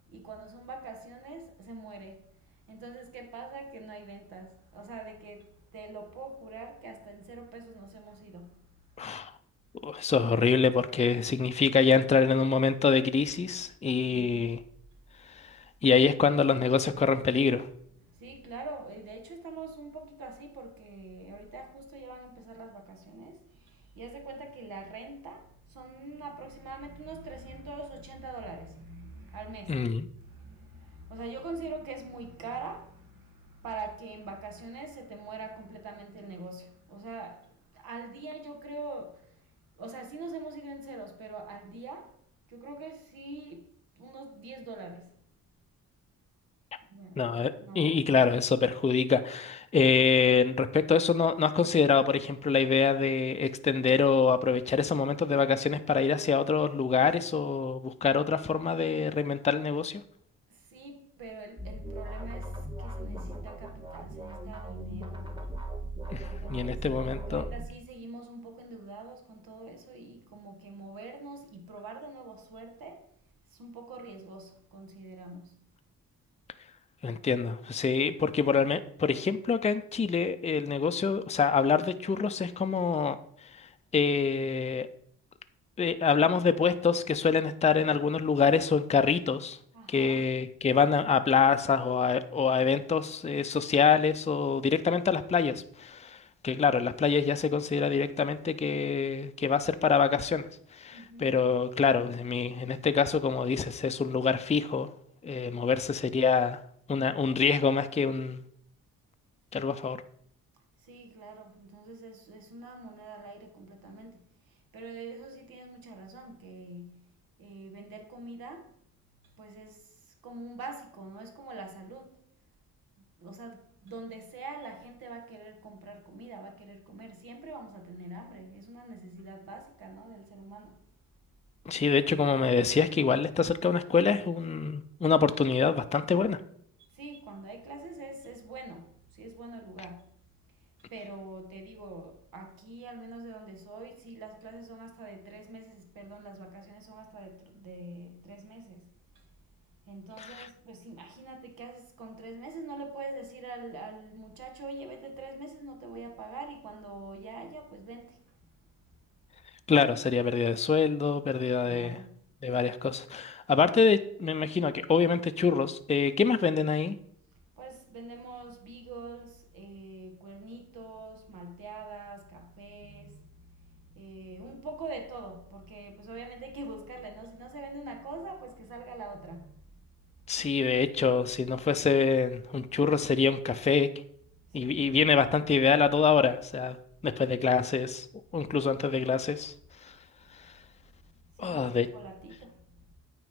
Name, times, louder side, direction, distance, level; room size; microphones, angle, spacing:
voice 1, 0.0-8.6 18.0-29.8 30.1-39.4 39.8-42.2 42.5-45.2 46.9-47.2 47.6-48.0 60.5-65.4 66.2-66.8 67.0-73.1 73.5-75.6 89.7-90.2 100.9-101.4 110.8-117.1 117.4-118.8 119.2-122.3 123.2-130.8 136.8-140.1 140.9-149.3 149.9-158.4 161.6-162.2 167.6-179.6 184.5-185.0 191.3-192.9, right 3 dB, 90° right, 1.3 m, -44 dB
voice 2, 9.0-9.3 9.8-14.6 15.4-15.6 15.8-17.7 29.7-30.1 47.2-60.0 66.1-67.4 77.0-83.2 83.9-84.9 85.8-89.6 89.9-96.2 96.4-100.5 100.8-104.9 105.2-106.6 106.9-108.4 109.5-110.0 131.7-136.4 150.2-150.5 159.7-162.0 162.4-166.9 180.3-183.9 184.5-186.8 187.0-188.1 188.3-189.5 189.8-189.9 191.4-191.9, left 6 dB, 20° left, 0.5 m, -26 dB
sound 1, 61.6-67.7, right 1 dB, 15° right, 1.1 m, -38 dB
9.2 x 3.1 x 5.1 m
cardioid pair, 75°, 35 cm